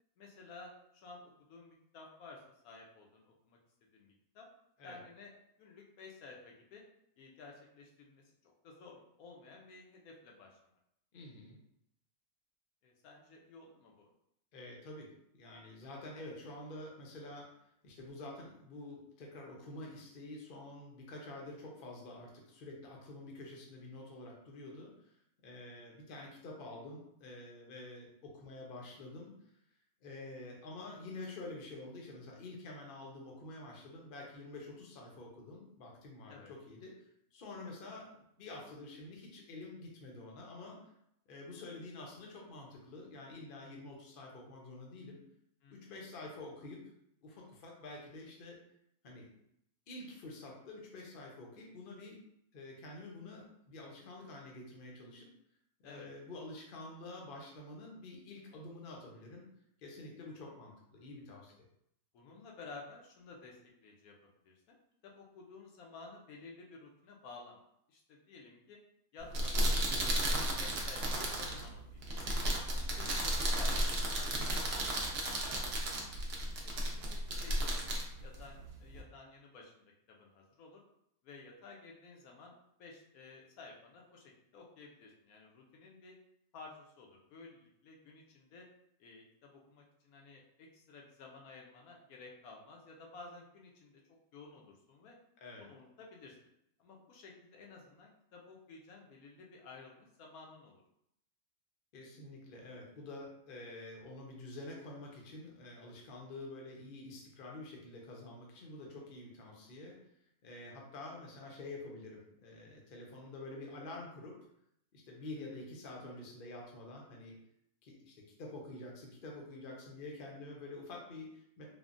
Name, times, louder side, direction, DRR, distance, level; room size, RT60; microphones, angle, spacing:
voice 1, 0.2-3.6 3.9-4.5 4.8-5.3 5.6-6.8 7.2-10.6 12.8-14.1 25.6-25.9 36.3-36.5 45.6-46.0 55.8-56.1 59.2-59.3 62.1-64.1 64.4-64.8 65.0-67.6 67.9-68.8 69.1-70.1 70.6-72.2 72.7-74.5 75.2-76.1 76.6-77.8 78.2-80.8 81.2-86.2 86.5-88.7 89.0-94.0 94.3-95.2 95.6-96.4 96.8-100.8 115.2-115.3, left 3 dB, 80° left, -1 dB, 1.1 m, -54 dB
voice 2, 11.1-11.6 14.5-17.5 17.8-25.1 25.4-29.3 30.0-36.9 37.3-40.8 41.3-45.2 45.7-46.8 47.2-48.6 49.0-49.3 49.9-52.2 52.5-55.3 55.8-59.5 59.8-61.6 72.9-73.1 95.4-95.7 101.9-110.0 110.4-114.4 114.9-117.4 117.8-121.7, left 2 dB, 50° left, -1 dB, 0.6 m, -48 dB
sound 1, 69.2-79.0, right 1 dB, 60° right, 0.6 m, -34 dB
3.5 x 2.1 x 2.4 m, 0.75 s
omnidirectional pair, 1.5 m